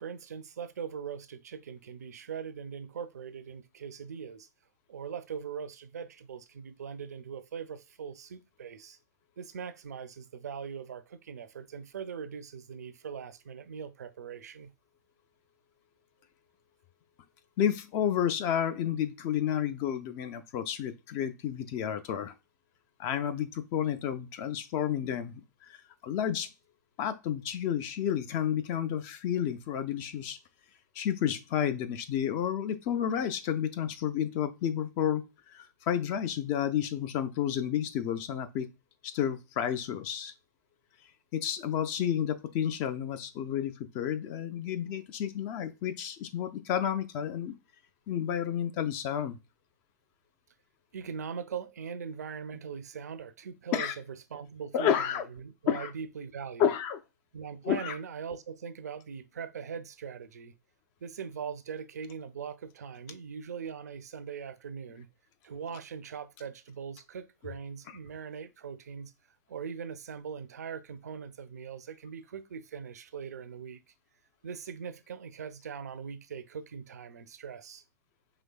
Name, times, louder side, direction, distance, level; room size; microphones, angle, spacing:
voice 1, 0.0-4.5 4.9-9.0 9.4-14.7 50.9-56.7 57.3-60.5 61.0-65.1 65.4-69.1 69.5-73.8 74.4-77.8, right 6 dB, 60° right, 0.5 m, -41 dB
voice 2, 17.6-22.3 23.0-25.4 25.7-25.8 26.0-26.5 27.0-30.4 31.0-38.7 39.1-40.3 41.3-47.5 48.1-49.4 53.7-54.0 54.7-55.3 55.7-55.9 56.6-57.0 57.6-58.0, left 9 dB, 30° left, 0.4 m, -31 dB
5.0 x 3.2 x 2.3 m
figure-of-eight pair, 110°, 10 cm